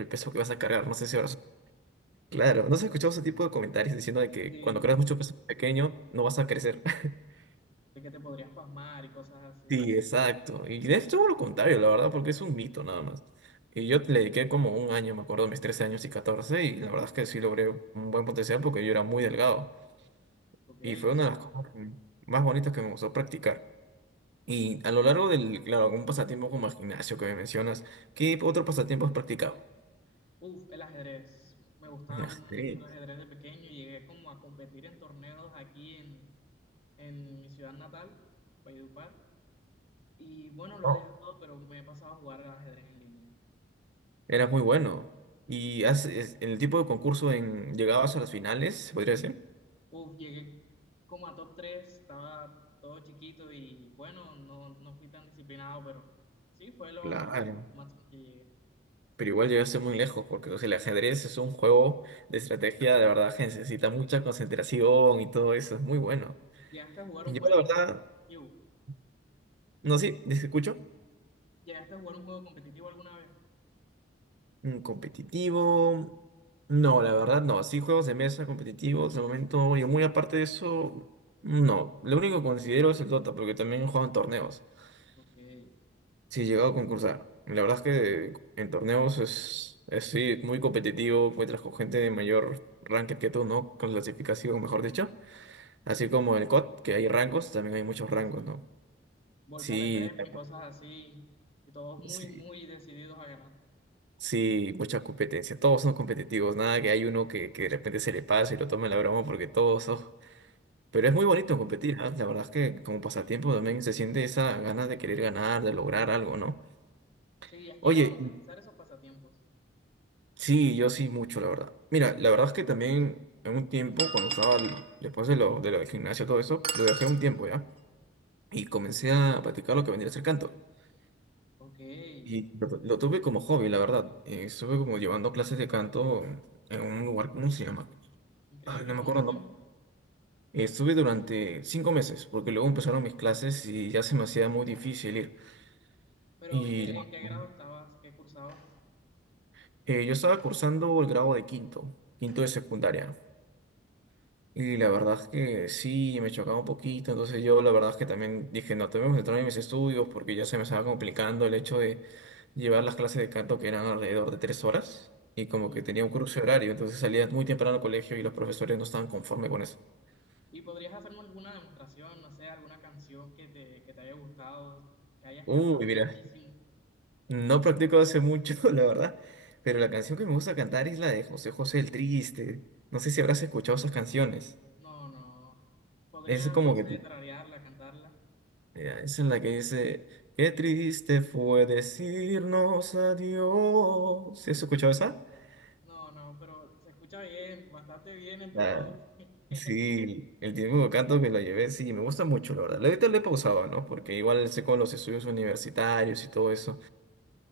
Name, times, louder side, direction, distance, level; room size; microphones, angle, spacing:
voice 1, 0.0-1.4 2.3-7.1 9.7-13.2 13.8-19.7 20.8-22.0 22.3-23.6 24.5-29.6 32.1-32.8 40.8-41.0 44.3-45.1 45.5-49.4 57.0-57.6 59.2-66.3 67.3-68.0 69.8-70.8 74.6-76.1 76.7-81.0 81.4-84.6 86.3-92.6 92.9-98.6 99.7-100.1 104.2-110.1 110.9-116.6 117.8-118.3 120.4-123.2 123.4-127.6 128.5-130.5 132.3-136.4 136.7-137.9 138.7-139.4 140.5-145.3 146.5-147.0 147.3-147.4 149.9-151.9 152.2-153.2 154.6-165.0 165.4-169.7 175.5-176.1 177.3-179.1 179.6-182.6 182.9-184.5 186.3-187.0 188.7-190.0 190.4-195.1 198.5-198.9 199.5-206.9, right 4 dB, 85° right, 0.8 m, -28 dB
voice 2, 4.4-5.0 7.9-9.8 20.7-21.4 30.4-36.4 37.0-38.2 38.6-39.2 40.2-43.3 49.9-50.6 51.1-56.1 56.6-58.5 66.7-67.7 68.3-68.5 71.6-73.4 85.2-85.8 98.1-98.4 99.5-101.3 101.7-103.6 111.3-111.4 113.1-113.4 117.5-118.2 118.5-119.4 131.6-132.4 138.5-139.6 146.4-148.7 165.6-166.3 170.5-174.9 175.2-175.9 176.1-176.6 184.8-185.6 186.1-188.2 195.8-199.8 206.5-206.7, left 2 dB, 35° left, 2.2 m, -47 dB
sound 1, 122.0-122.1 123.0-123.1 124.0-124.8 126.6-127.2, right 7 dB, 35° right, 1.2 m, -32 dB
Clapping, 139.1-139.2 141.0-141.1 142.8-143.0 144.7-144.8 146.6-146.7 148.4-148.6 150.3-150.4 152.2-152.4, right 2 dB, 5° right, 8.0 m, -58 dB
27.0 x 18.5 x 9.2 m
head